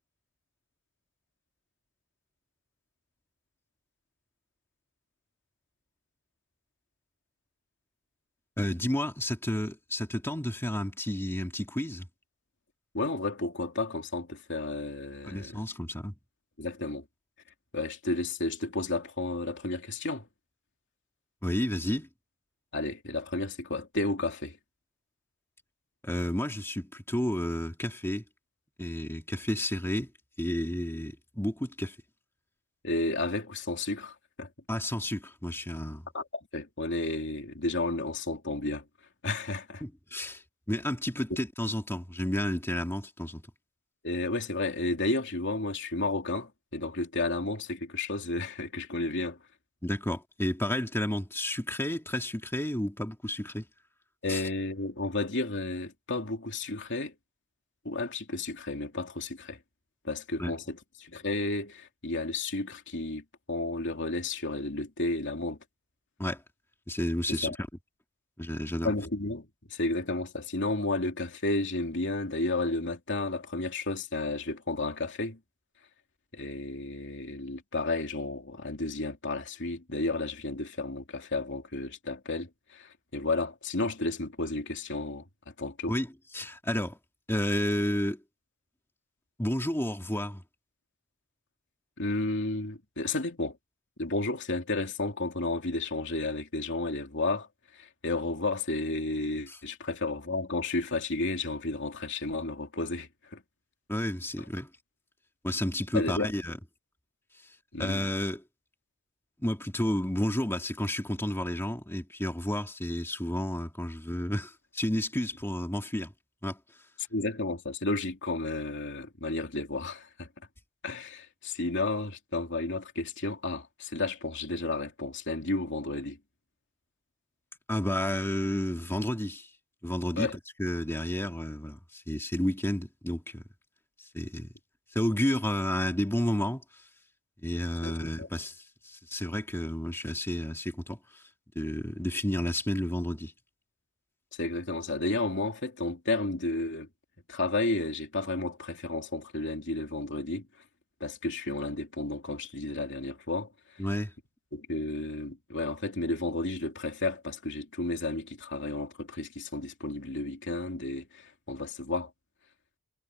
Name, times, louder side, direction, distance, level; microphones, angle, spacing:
voice 1, 8.6-12.1 15.3-16.1 21.4-22.1 26.0-28.2 28.8-30.1 30.4-31.9 34.7-36.1 39.8-40.4 40.7-43.5 49.8-53.6 54.3-54.4 60.4-60.5 66.2-66.4 66.9-67.5 68.4-68.9 85.9-86.1 86.3-87.0 87.3-88.2 89.4-90.4 103.9-104.7 105.4-106.5 107.8-108.4 109.4-116.1 116.4-116.6 127.7-129.5 129.8-130.3 130.6-133.4 134.1-134.5 134.9-136.6 137.4-141.0 141.5-143.3 153.8-154.1, left 1 dB, 10° left, 2.6 m, -31 dB
voice 2, 12.9-15.6 16.6-17.1 17.7-20.3 22.7-24.6 32.8-34.5 36.1-38.9 39.2-39.8 44.0-49.4 54.2-57.1 57.8-59.6 60.0-63.2 63.5-65.6 67.3-67.6 68.8-75.4 76.3-86.0 92.0-93.6 94.0-97.5 97.7-103.4 104.4-104.5 105.9-106.3 107.7-108.0 117.1-120.3 120.8-126.2 130.2-130.4 137.8-138.3 144.3-146.9 147.3-150.5 151.0-153.8 154.5-162.1, left 2 dB, 55° left, 3.0 m, -32 dB
head